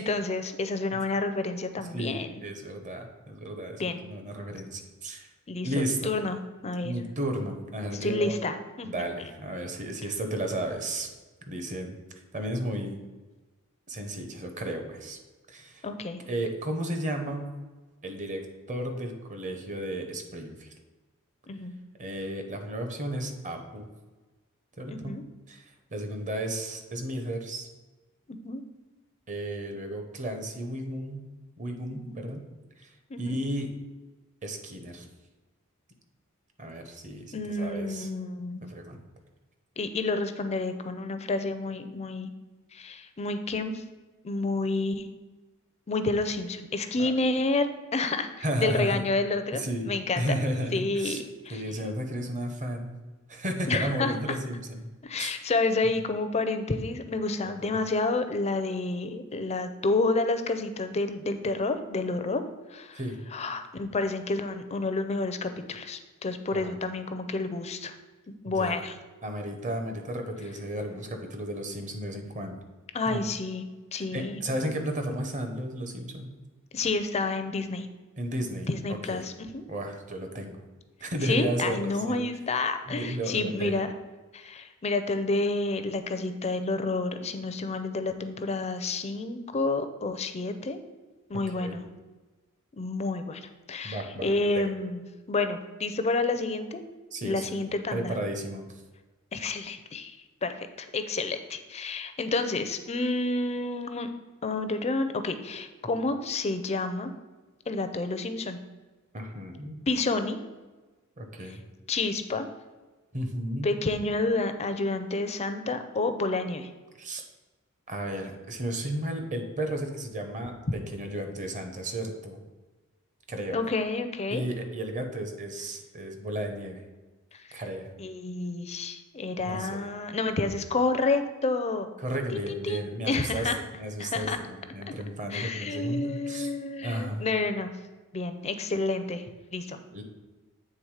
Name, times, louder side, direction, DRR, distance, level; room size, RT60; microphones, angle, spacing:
voice 1, 0.0-2.4 3.8-4.0 5.5-6.9 8.0-8.9 15.8-16.2 21.5-21.8 24.9-25.2 28.3-28.6 31.9-32.0 33.1-33.4 37.3-38.6 39.8-42.3 42.7-43.8 44.2-45.1 45.9-50.3 50.7-51.6 53.7-54.4 55.0-62.4 62.7-63.0 63.3-67.9 68.3-68.9 72.9-74.4 76.7-77.9 78.7-79.6 81.2-83.9 84.3-90.8 91.3-91.9 92.8-96.8 97.2-98.1 99.3-100.2 100.4-104.1 104.4-107.1 107.7-108.6 109.9-110.4 111.9-112.5 113.6-116.7 123.5-124.5 127.3-127.4 128.0-131.9 132.3-132.8 133.1-133.6 134.0-134.4 135.3-137.7 138.1-139.2 139.5-139.8, left 3 dB, 30° left, 9 dB, 0.5 m, -29 dB
voice 2, 1.9-5.3 5.6-6.1 6.8-8.3 8.8-11.1 11.5-12.0 12.3-13.0 13.9-15.2 15.5-15.9 16.3-17.5 18.0-18.4 18.7-20.7 22.0-23.9 24.8-25.2 25.5-25.6 25.9-27.7 29.3-31.3 31.6-32.4 32.8-32.9 33.2-33.7 34.4-35.1 36.6-38.1 38.6-39.0 47.0-47.1 48.4-49.0 49.5-49.9 50.2-51.2 51.5-52.9 53.3-54.9 55.2-55.4 57.6-57.8 62.9-63.2 66.5-66.7 68.4-68.8 69.2-72.6 73.1-73.2 73.9-76.3 78.2-78.7 79.1-79.2 79.7-80.6 81.0-82.2 82.9-83.7 91.6-91.7 93.8-94.7 97.1-97.5 97.9-98.8 109.1-109.8 111.2-111.6 113.1-113.7 117.0-117.2 117.9-122.4 123.3-123.6 124.3-126.8 127.5-127.9 129.4-129.8 132.0-136.5 136.8-137.2 139.9-140.0, right 1 dB, 35° right, 5 dB, 0.8 m, -33 dB
7.8 x 3.5 x 4.8 m, 1.2 s
head